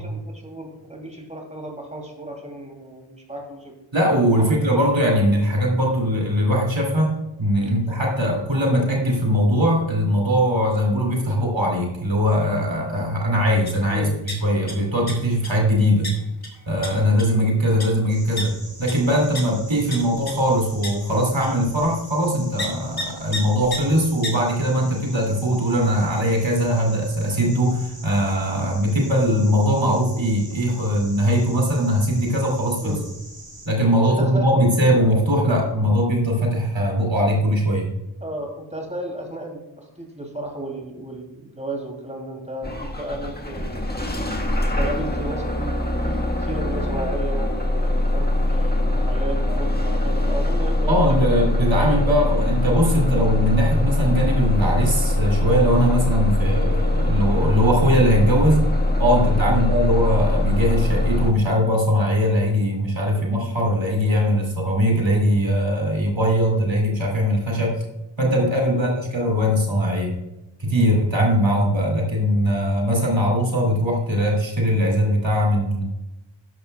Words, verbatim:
ثلاث شهور ما تأجلش الفرح ثلاث أربع خمس شهور عشان مش معاك فلوس. لا، والفكره برضو يعني من الحاجات برضو اللي اللي الواحد شافها ان انت حتى كل ما تاجل في الموضوع، الموضوع زي ما بيقولوا بيفتح بقه عليك، اللي هو آه، آه، انا عايز انا عايز كل شويه بتقعد تكتشف حاجات جديده. آه، انا لازم اجيب كذا لازم اجيب كذا. لكن بقى انت لما بتقفل الموضوع خالص وخلاص هعمل الفرح، خلاص انت الموضوع خلص، وبعد كده ما انت بتبدا تفوق وتقول انا عليا كذا هبدا اسده. آه، بتبقى الموضوع معروف ايه ايه نهايته، مثلا انا هسيب دي كذا وخلاص خلص. لكن الموضوع وأنت طول ما هو أثناء بيتساب ومفتوح، لا الموضوع بيفضل فاتح بقه عليك كل شويه. آه أنت أثناء أثناء التخطيط للفرح وال- والجواز والكلام ده، أنت أكيد قابلت قابلت ناس كتير كتير من ناس معينة، دخلت في حاجات وعملت حركات، أظن ده اه، انت بيفرق جامد. بتتعامل بقى. انت بص، انت لو من ناحيه مثلا جانب العريس شويه، لو انا مثلا في لو- اللي هو اخويا اللي هيتجوز، اه انت بتتعامل بقى اللي هو بيجهز شقته ومش عارف بقى صناعيه اللي هيجي مش عارف يمحر، اللي هيجي يعمل السيراميك، اللي هيجي آه، يبيض، اللي هيجي مش عارف يعمل الخشب. فانت بتقابل بقى الاشكال والالوان الصناعيه كتير، بتتعامل معاهم بقى. لكن آه، مثلا العروسه بتروح تلاقي تشتري العزال بتاعها من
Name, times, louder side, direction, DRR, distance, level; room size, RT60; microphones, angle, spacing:
voice 1, 0.0-3.8 4.4-4.6 7.6-7.7 13.9-14.2 32.8-33.0 34.0-34.5 34.9-35.1 38.2-43.9 44.7-51.4 59.5-59.7 63.1-63.3 68.6-68.9, right 1 dB, 15° right, 1 dB, 2.7 m, -34 dB
voice 2, 3.9-16.1 16.7-18.5 18.8-32.9 33.7-37.9 50.9-58.6 59.0-67.8 68.2-70.2 70.6-75.8, equal, 70° right, -1 dB, 2.6 m, -20 dB
sound 1, 13.6-13.8 14.1-14.7 15.1-15.5 16.0-16.1 16.4-16.5 16.8-16.9 17.2-17.4 17.8-17.9 18.4-18.5 18.9-19.0 19.3-19.4 19.9-20.0 20.3-20.4 20.8-20.9 21.4-21.5 22.6-22.7 23.0-23.1 23.3-23.4 23.7-23.8 24.2-24.3, left 2 dB, 50° left, 2.4 m, -28 dB
sound 2, 18.1-33.7, right 1 dB, 50° right, 3.0 m, -42 dB
Bus / Engine starting, 42.6-61.3, left 1 dB, 20° left, 1.5 m, -22 dB
12.5 x 11.0 x 2.3 m, 0.99 s
wide cardioid pair, 45°, 47 cm